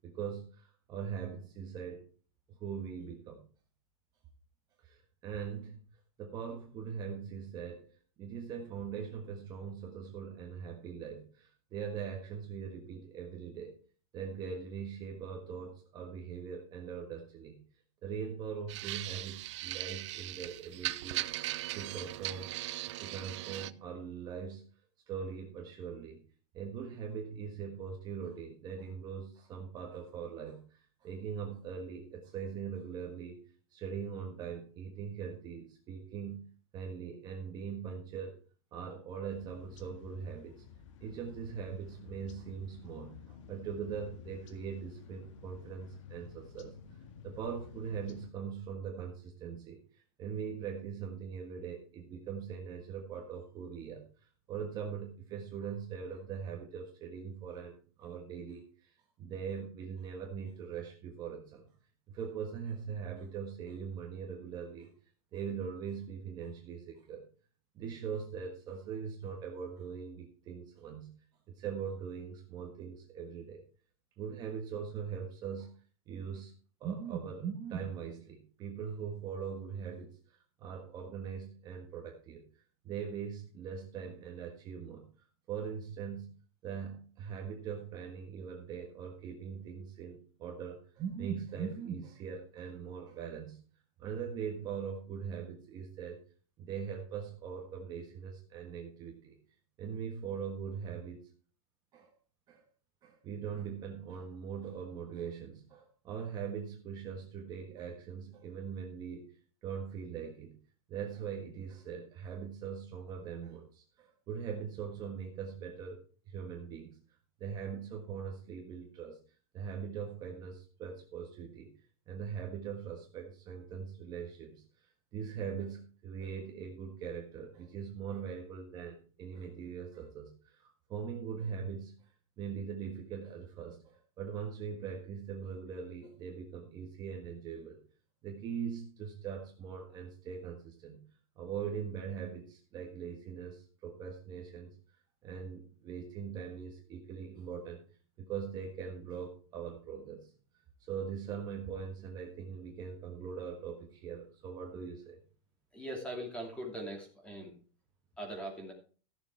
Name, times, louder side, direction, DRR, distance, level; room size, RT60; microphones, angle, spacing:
voice 1, 0.0-2.1 2.5-3.4 4.8-5.8 6.2-7.9 8.2-13.7 14.1-17.6 18.0-21.2 21.7-22.6 23.0-24.7 25.1-26.2 26.5-36.5 36.7-38.4 38.7-40.6 41.0-46.8 47.2-61.7 62.1-64.9 65.3-67.2 67.7-71.1 71.5-73.6 74.2-75.7 76.1-76.5 76.8-82.4 82.8-85.1 85.5-86.3 86.6-93.6 94.0-96.2 96.6-99.4 99.8-101.3 101.9-102.1 102.5-102.6 103.0-109.3 109.6-110.6 110.9-116.0 116.3-117.0 117.4-119.2 119.5-121.7 122.1-131.9 132.4-137.8 138.2-141.0 141.4-144.7 145.2-147.8 148.2-150.3 150.8-155.2, right 7 dB, 25° right, 1 dB, 1.5 m, -41 dB
sound 1, 18.7-23.7, right 16 dB, 70° right, 0.6 m, -39 dB
sound 2, 39.3-48.3, left 7 dB, 85° left, 1.8 m, -52 dB
voice 2, 155.7-157.5 158.2-158.7, right 1 dB, 5° left, 2 dB, 2.6 m, -41 dB
14.0 x 7.1 x 4.6 m, 0.38 s
supercardioid pair, 175°, 16 cm